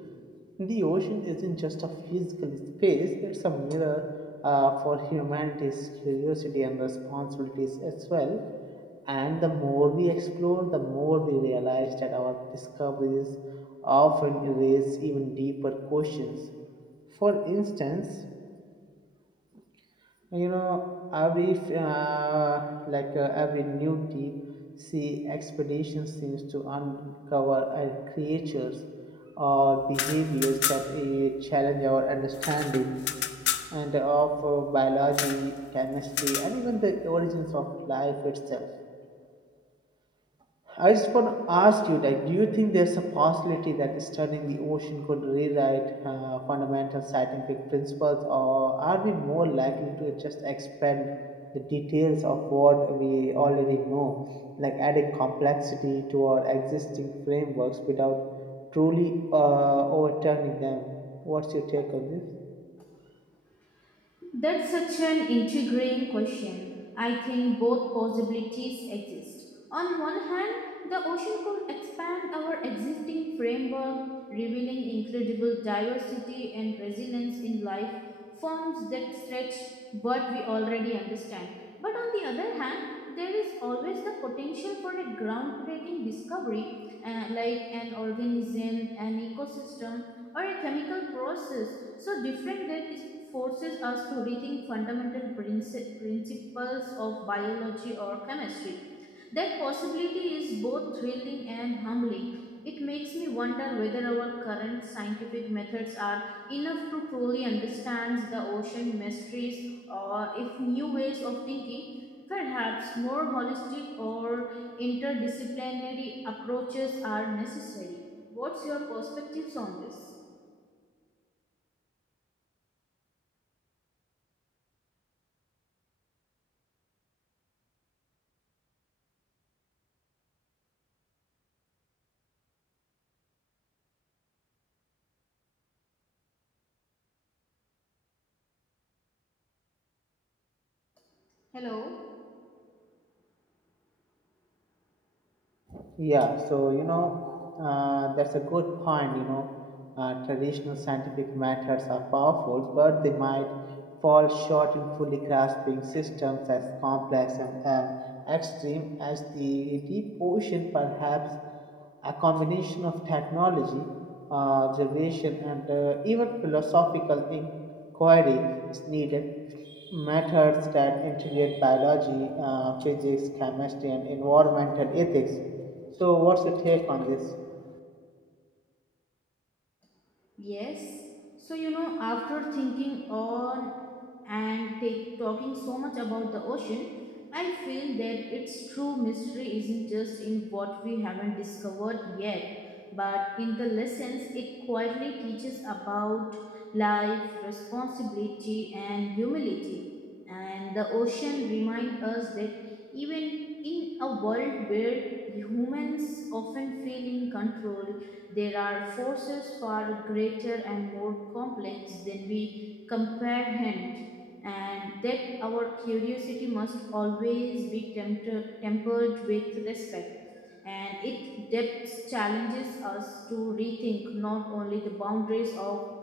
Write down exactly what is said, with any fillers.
The ocean isn't just a physical space, it's a mirror uh, for humanity's curiosity and responsibilities as well. And the more we explore, the more we realize that our discoveries often raise even deeper questions. For instance, you know, every uh, like uh, every new deep sea expedition seems to uncover uh, creatures or behaviors that uh, challenge our understanding and of uh, biology, chemistry, and even the origins of life itself. I just want to ask you, like, do you think there's a possibility that studying the ocean could rewrite uh, fundamental scientific principles, or are we more likely to just expand the details of what we already know, like adding complexity to our existing frameworks without truly uh, overturning them? What's your take on this? That's such an intriguing question. I think both possibilities exist. On one hand, the ocean could expand our existing framework, revealing incredible diversity and resilience in life forms that stretch what we already understand. But on the other hand, there is always the potential for a groundbreaking discovery, uh, like an organism, an ecosystem, or a chemical process so different that it forces us to rethink fundamental princi- principles of biology or chemistry. That possibility is both thrilling and humbling. It makes me wonder whether our current scientific methods are enough to truly understand the ocean mysteries, or if new ways of thinking, perhaps more holistic or interdisciplinary approaches, are necessary. What's your perspectives on this? Hello. Yeah, so you know, uh, that's a good point. You know, uh, traditional scientific methods are powerful, but they might fall short in fully grasping systems as complex and um, extreme as the deep ocean. Perhaps a combination of technology, uh, observation, and uh, even philosophical inquiry is needed. Methods that integrate biology, uh, physics, chemistry, and environmental ethics. So, what's your take on this? Yes. So, you know, after thinking on and take, talking so much about the ocean, I feel that its true mystery isn't just in what we haven't discovered yet, but in the lessons it quietly teaches about life, responsibility, and humility. And the ocean reminds us that even in a world where humans often feel in control, there are forces far greater and more complex than we comprehend, and that our curiosity must always be tempter- tempered with respect. And it depth challenges us to rethink not only the boundaries of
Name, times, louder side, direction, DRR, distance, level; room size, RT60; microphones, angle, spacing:
voice 1, 0.6-4.0 4.4-8.4 9.1-13.3 13.8-16.4 17.2-18.0 20.3-20.8 21.1-24.3 24.9-28.7 29.4-32.9 33.7-38.7 40.7-50.6 50.8-51.1 51.5-54.1 54.6-58.2 58.7-60.9 61.2-62.2 145.7-149.5 150.0-153.5 154.0-157.9 158.3-161.2 162.0-163.9 164.3-167.5 167.9-168.4 168.9-169.2 169.7-175.3 176.0-177.2, right 2 dB, 25° right, 8 dB, 0.6 m, -26 dB
sound 1, 29.8-31.1 31.3-31.4 31.7-33.7 35.1-35.4 36.1-36.5, left 10 dB, 65° left, 0.5 m, -31 dB
voice 2, 64.2-69.3 69.7-78.0 78.4-79.6 79.9-86.7 87.0-90.1 90.3-93.0 93.3-98.8 99.1-109.6 109.9-111.8 112.3-118.0 118.3-120.1 141.5-142.1 180.4-181.0 181.4-183.8 184.2-186.9 187.3-192.5 192.9-199.8 200.3-203.3 203.6-214.0 214.4-220.1 220.6-225.8, equal, 10° left, 0 dB, 0.7 m, -32 dB
15.5 x 6.8 x 5.2 m, 2.1 s
head